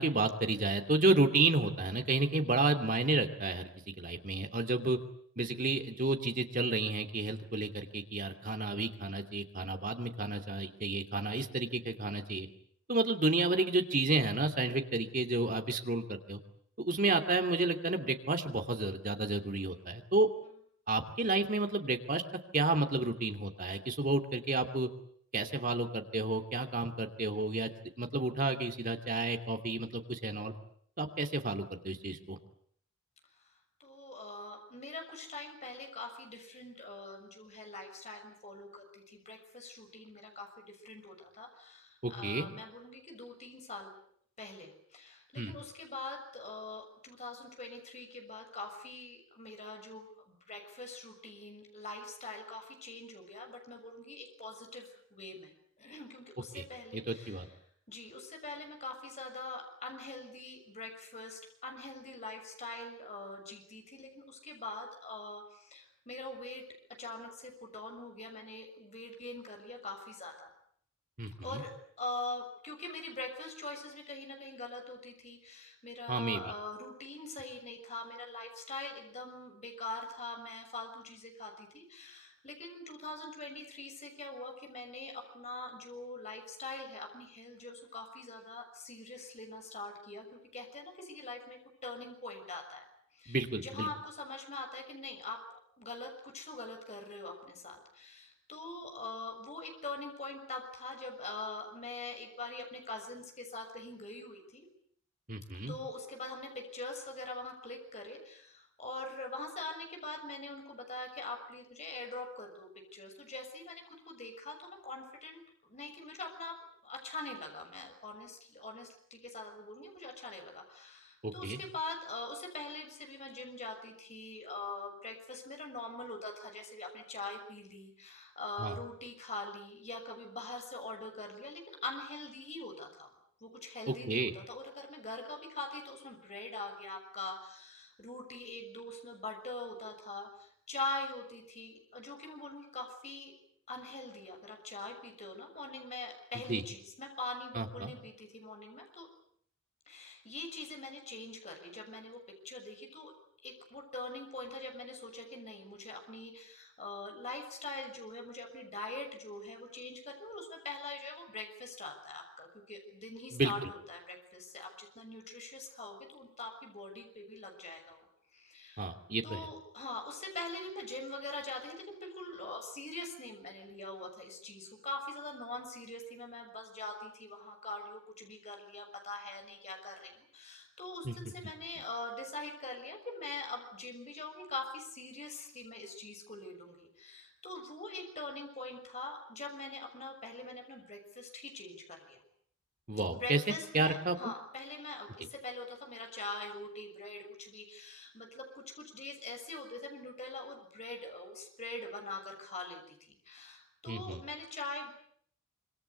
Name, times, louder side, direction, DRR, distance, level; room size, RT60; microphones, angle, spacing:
voice 1, 0.0-3.7 4.0-5.0 5.4-12.5 12.9-16.4 16.8-20.3 20.9-22.2 22.5-24.9 25.3-27.7 28.0-30.5 31.0-32.4 42.0-42.5 45.4-45.5 56.5-56.6 56.9-57.4 71.2-71.6 76.1-76.5 93.3-93.9 105.3-105.7 121.2-121.6 128.6-128.8 133.9-134.3 146.5-146.6 147.5-147.9 163.3-163.5 168.8-169.4 181.0-181.1 192.9-193.4 193.7-194.2 203.9-204.2, right 2 dB, 40° right, 6 dB, 2.7 m, -31 dB
voice 2, 33.8-43.9 44.4-57.5 57.9-66.6 67.0-70.5 71.4-71.7 72.0-92.8 93.1-104.7 105.7-116.5 116.8-133.1 133.4-143.3 143.7-149.1 149.9-153.1 153.4-168.1 168.3-169.0 169.2-192.2 193.1-204.9, left 2 dB, 35° left, 3 dB, 6.5 m, -44 dB
26.0 x 25.5 x 8.4 m, 0.63 s
head